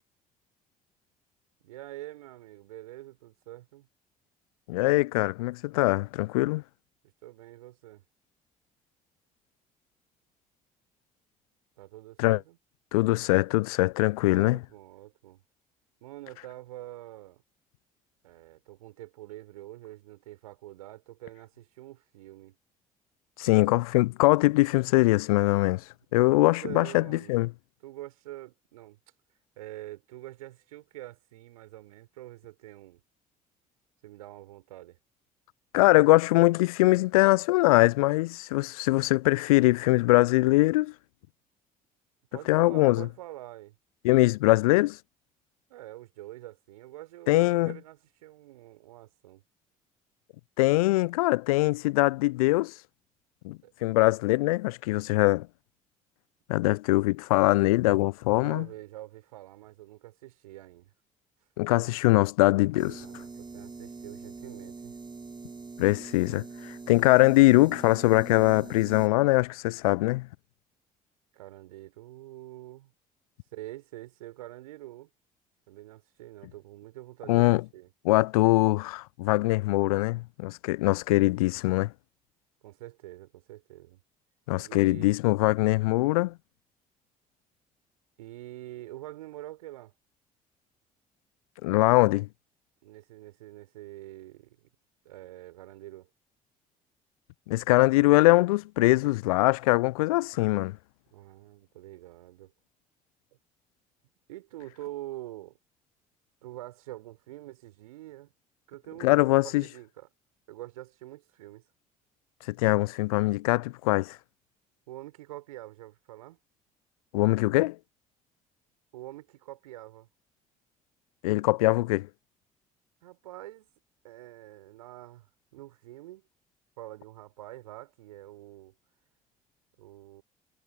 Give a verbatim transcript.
E aí, meu amigo, beleza? Tudo certo? E aí, cara, como é que você tá? Tranquilo? Estou bem, e você? Tá tudo Tran- certo? Tudo certo, tudo certo, tranquilo, né? Ótimo, ótimo. Mano, eu tava. É, tô com tempo livre hoje, hoje não tem faculdade, tô querendo assistir um filme. Sim, qual filme, qual tipo de filme seria, assim, mais ou menos? Eu Não gosto sei, bastante de mano. filme. Tu gosta. Não. É, tu gosta de assistir o que assim, mais ou menos, pra eu ver se eu tenho. um- Se me dá uma vontade. Cara, eu gosto muito de filmes internacionais, mas se você, se você preferir filmes brasileiros, eu Pode tenho falar, alguns. pode falar aí. Filmes brasileiros? É, os dois assim. Eu gosto, eu tô Tem, querendo assistir um, uma ação. tem, cara, tem Cidade de Deus, filme brasileiro, né? Acho que você já, já deve ter ouvido falar nele de alguma Já forma. ouvi, já ouvi falar, mas eu nunca assisti ainda. Nunca assistiu, não, Cidade de Deus. Tô querendo assistir urgentemente. Precisa. Tem Carandiru, que fala sobre aquela prisão lá, né? Acho que você sabe, né? Carandiru. Sei, sei, sei o Carandiru. Também não assisti, não. Tô com muita vontade de Com assistir. o ator Wagner Moura, né? Nosso, que- nosso queridíssimo, né? Com certeza, com certeza. Nosso E, queridíssimo Wagner Moura. e o Wagner Moura é o que lá? Lá onde? Nesse, nesse, nesse. É, Carandiru. Esse Carandiru, ele é um dos presos lá. Acho que é alguma coisa assim, mano. Ah, tô ligado. E tu, tu, tu vai assistir algum filme esses dias? Porque eu tenho uns Cara, eu vou filmes pra te assistir. indicar. Eu gosto de assistir muitos filmes. Você tem alguns filmes pra me indicar? Tipo quais? O Homem que Copiava, já ouviu falar? O Homem que o quê? O Homem que Copiava. Ele copiava o quê? Rapaz, é, na, no filme, fala de um rapaz lá que é o, o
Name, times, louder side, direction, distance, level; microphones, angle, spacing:
voice 1, 1.6-3.9 7.2-8.0 11.8-12.6 14.2-15.4 16.0-17.4 18.2-22.6 23.4-23.7 26.3-27.4 27.8-29.0 29.6-33.0 34.0-35.0 42.3-43.8 45.7-49.4 53.6-53.7 58.4-60.9 62.7-64.9 71.3-72.9 73.5-75.1 75.7-77.9 82.6-84.0 84.6-85.1 88.2-89.9 92.8-94.7 95.1-96.1 101.1-102.5 104.3-105.6 106.4-108.3 108.7-110.1 110.5-111.6 114.9-116.4 118.9-120.1 123.0-123.7 124.0-125.3 125.5-126.2 126.8-128.7 129.8-130.2, right 16 dB, 75° right, 5.3 m, -45 dB
voice 2, 4.7-6.6 12.2-12.4 12.9-14.6 23.4-25.8 26.1-27.5 35.7-40.9 42.5-43.1 44.0-45.0 47.3-47.7 50.6-52.7 53.4-55.5 56.5-58.7 61.6-63.0 65.8-70.3 77.3-77.6 78.0-81.9 84.5-86.3 91.6-92.3 97.5-100.7 109.0-109.6 112.6-114.2 117.1-117.8 121.2-122.1, left 20 dB, 70° left, 0.6 m, -22 dB
sound 1, 62.8-69.1, right 4 dB, 25° right, 2.0 m, -43 dB
figure-of-eight pair, 50°, 19 cm